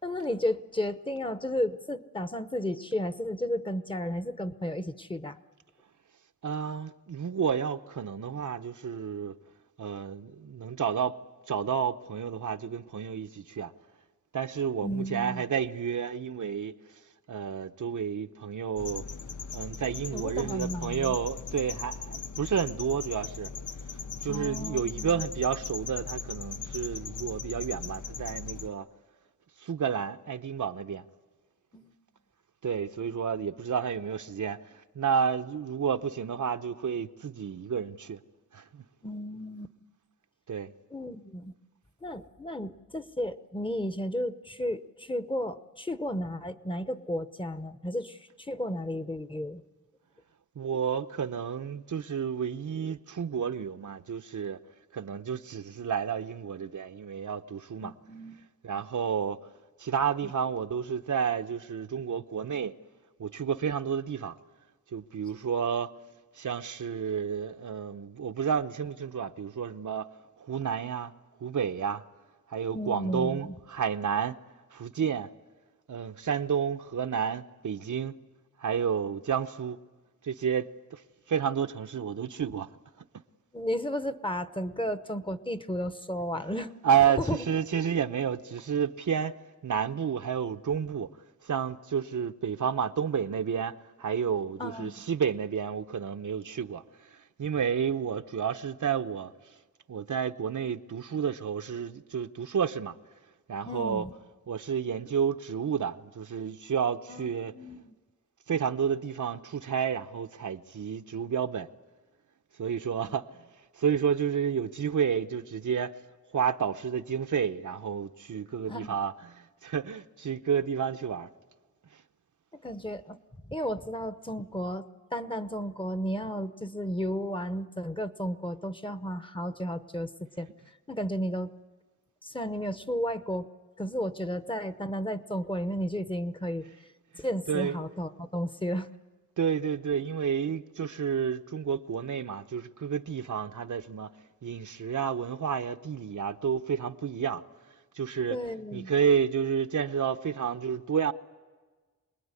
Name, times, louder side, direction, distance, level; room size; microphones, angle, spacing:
voice 1, 0.0-5.4 14.8-15.4 20.1-21.2 24.3-25.2 31.7-31.9 39.0-39.7 40.9-41.5 42.0-49.6 57.8-58.4 60.2-60.3 72.7-73.5 83.5-86.7 87.2-87.4 94.6-95.0 103.7-104.1 107.1-108.0 113.0-113.2 118.7-118.9 122.6-123.2 123.5-124.8 125.1-130.1 130.4-130.5 130.9-131.5 132.2-133.5 133.8-136.7 137.2-138.9 148.3-148.9, equal, 15° left, 0.9 m, -33 dB
voice 2, 6.4-9.3 9.8-11.2 11.5-13.7 14.3-16.7 17.3-19.0 19.5-23.5 24.2-28.9 29.6-31.0 32.6-38.2 38.5-38.8 40.5-40.7 50.6-54.6 54.9-57.9 58.6-59.4 59.8-62.7 63.2-64.4 64.9-65.9 66.4-70.1 70.4-71.1 71.4-72.0 72.5-74.4 74.7-75.3 75.9-78.1 78.6-79.8 80.2-81.0 81.3-82.7 86.8-89.3 89.6-91.1 91.4-96.8 97.4-99.3 99.9-102.9 103.5-104.1 104.5-107.5 108.5-111.7 112.6-113.3 113.8-115.9 116.3-121.3 137.5-137.8 139.4-144.1 144.4-147.4 148.0-148.4 148.7-151.1, right 7 dB, 75° right, 0.9 m, -30 dB
sound 1, 18.8-28.7, left 5 dB, 75° left, 0.9 m, -39 dB
27.0 x 20.5 x 9.8 m
wide cardioid pair, 135°, 30 cm